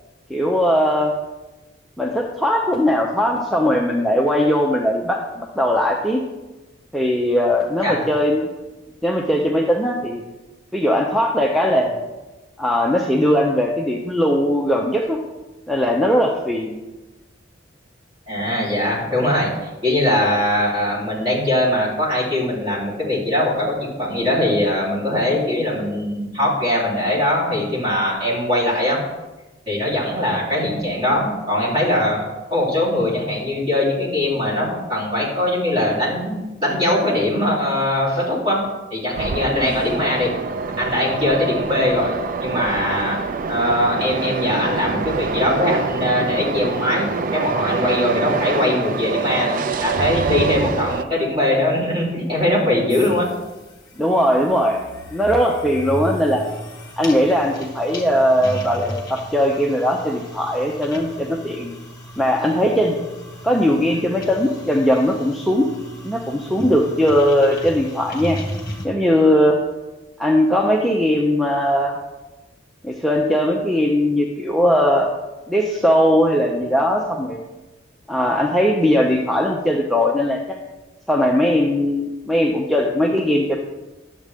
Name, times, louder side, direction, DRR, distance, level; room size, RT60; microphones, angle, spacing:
voice 1, 0.3-1.1 2.0-6.2 6.9-8.5 9.0-10.2 10.7-12.0 12.6-15.2 15.7-16.8 39.5-39.7 54.0-54.8 55.1-56.5 57.0-61.7 62.2-63.0 63.4-65.7 66.0-68.4 68.8-69.6 70.2-72.0 72.8-75.1 75.5-77.4 78.1-80.4 81.1-83.6, equal, ahead, -2 dB, 0.6 m, -19 dB
voice 2, 18.3-29.0 29.7-32.2 32.5-38.6 38.9-40.3 40.8-43.2 43.5-53.2, left 1 dB, 25° right, -7 dB, 3.3 m, -21 dB
sound 1, 39.1-51.0, right 5 dB, 45° right, 0.4 m, -25 dB
sound 2, 52.9-68.9, left 1 dB, 20° left, 1.6 m, -35 dB
11.0 x 7.3 x 3.5 m, 1.1 s
head